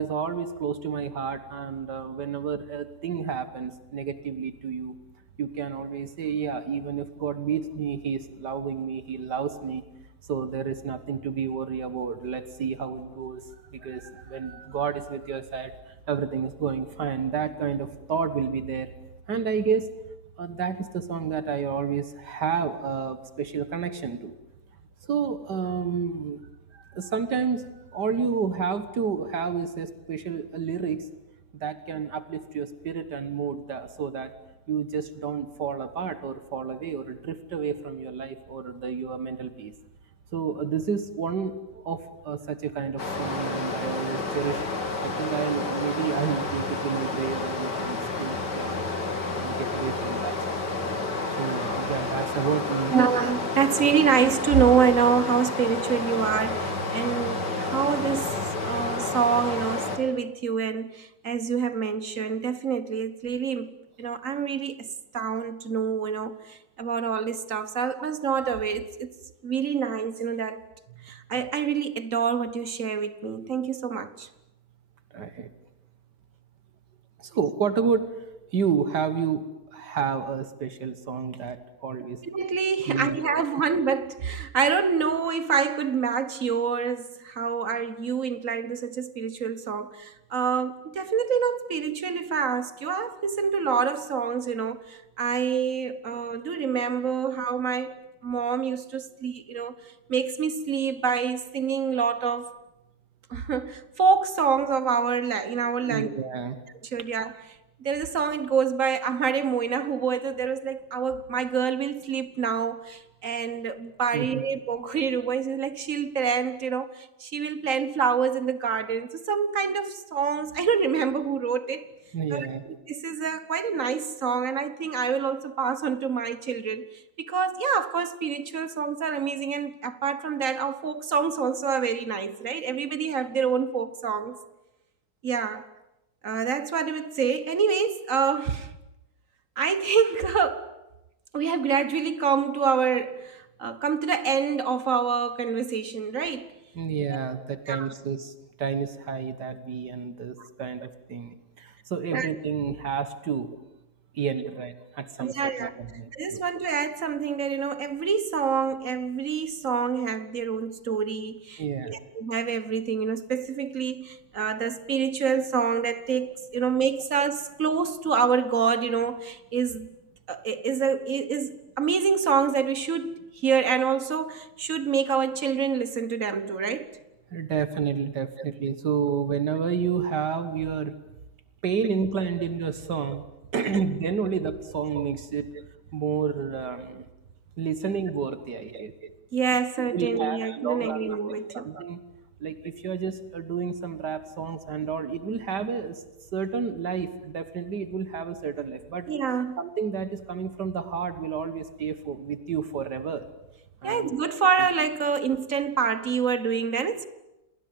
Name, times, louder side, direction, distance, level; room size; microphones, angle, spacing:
voice 1, 0.0-5.0 5.4-9.8 10.3-13.4 13.7-18.9 19.3-19.9 20.4-24.4 25.0-31.1 31.5-34.3 34.7-39.7 40.3-44.6 45.0-48.8 49.4-50.6 51.4-52.9 75.1-75.5 77.2-78.2 78.5-82.2 82.9-83.4 105.8-106.6 114.1-114.4 122.1-122.6 146.8-153.5 154.1-156.4 161.6-161.9 177.3-181.0 181.6-183.2 183.5-185.5 185.9-187.1 187.6-188.9 189.8-191.0 191.5-192.0 192.4-196.0 196.3-199.1 199.6-203.3 203.8-204.2, right 7 dB, 80° right, 2.0 m, -30 dB
Stream, 43.0-60.0, left 3 dB, 90° left, 3.7 m, -30 dB
voice 2, 52.9-58.3 58.6-64.9 65.1-69.1 69.4-70.6 71.0-74.3 82.2-97.9 98.2-99.7 100.1-102.6 103.3-106.1 106.9-107.4 107.8-121.9 122.3-122.5 122.9-126.9 127.2-134.4 135.2-135.7 136.2-138.7 139.6-140.7 141.3-146.5 147.7-147.9 150.4-150.5 152.1-152.3 155.2-155.7 156.1-169.9 170.3-177.0 183.7-183.8 185.0-185.1 188.7-191.7 199.1-199.6 203.8-207.1, right 6 dB, 50° right, 1.6 m, -26 dB
27.5 x 20.0 x 9.3 m
omnidirectional pair, 1.8 m